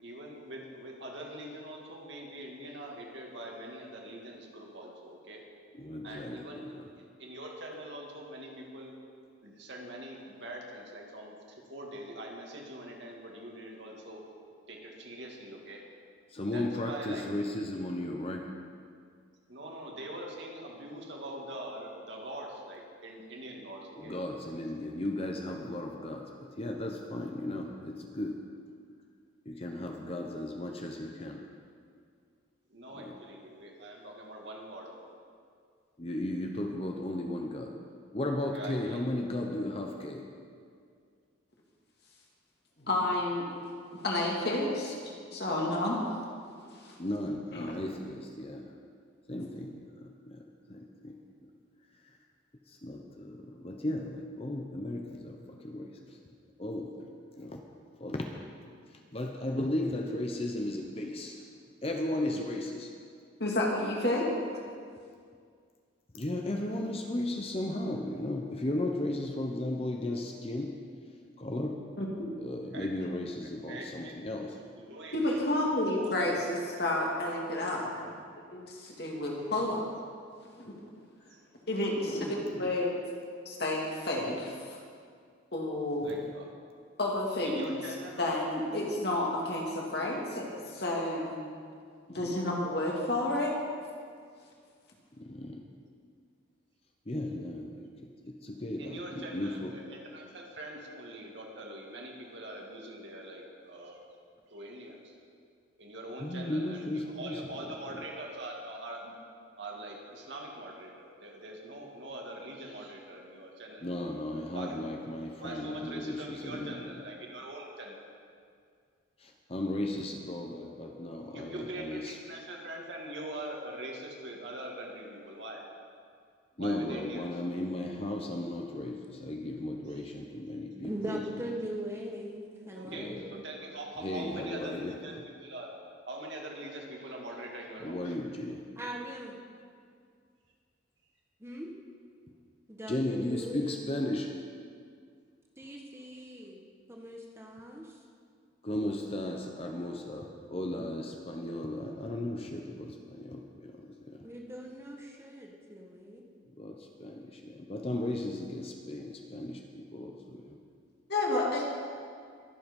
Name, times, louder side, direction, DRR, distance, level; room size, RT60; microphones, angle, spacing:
voice 1, 0.0-5.4 6.0-6.8 7.2-8.9 9.4-14.2 14.7-15.8 16.5-17.2 19.5-24.1 32.7-35.0 38.5-39.0 72.7-72.9 73.7-74.1 74.8-75.4 75.9-76.6 81.3-81.4 86.0-86.5 87.4-88.3 98.8-104.0 104.5-105.1 105.8-109.1 109.6-113.9 114.5-114.8 115.4-118.1 121.3-125.6 126.6-127.4 129.9-130.0 132.7-135.7 136.1-138.1, right 1 dB, 65° right, -1 dB, 2.4 m, -43 dB
voice 2, 5.7-6.8 16.3-18.6 24.0-28.5 29.5-31.5 32.9-33.2 36.0-37.8 38.1-40.3 47.0-48.7 49.3-51.5 52.7-56.2 56.6-57.1 57.4-57.6 58.0-58.4 59.1-61.4 61.8-62.9 66.1-70.8 71.4-71.9 72.4-74.6 76.3-76.4 82.0-82.7 86.0-86.3 92.1-92.4 95.2-95.6 97.1-99.7 106.2-107.7 113.8-116.9 119.2-122.2 126.6-131.2 132.9-133.2 134.0-135.0 137.8-138.7 142.9-144.4 148.6-154.3 156.6-160.6, left 1 dB, 30° left, 2 dB, 0.9 m, -36 dB
voice 3, 42.8-43.5 43.9-44.9 45.3-46.0 46.8-47.0 47.6-47.7 63.4-64.4 72.0-72.1 75.1-78.1 78.5-79.8 80.6-80.7 81.7-82.3 82.6-83.0 83.5-84.5 85.5-86.1 87.0-87.7 88.2-91.4 92.1-93.5 161.1-161.6, left 1 dB, 55° left, -2 dB, 2.4 m, -30 dB
voice 4, 130.8-133.5 138.8-139.4 141.4-141.7 142.7-144.0 145.6-146.6 146.9-148.0 154.2-156.2, right 1 dB, 15° right, 0 dB, 1.4 m, -40 dB
22.0 x 7.7 x 5.4 m, 2.1 s
head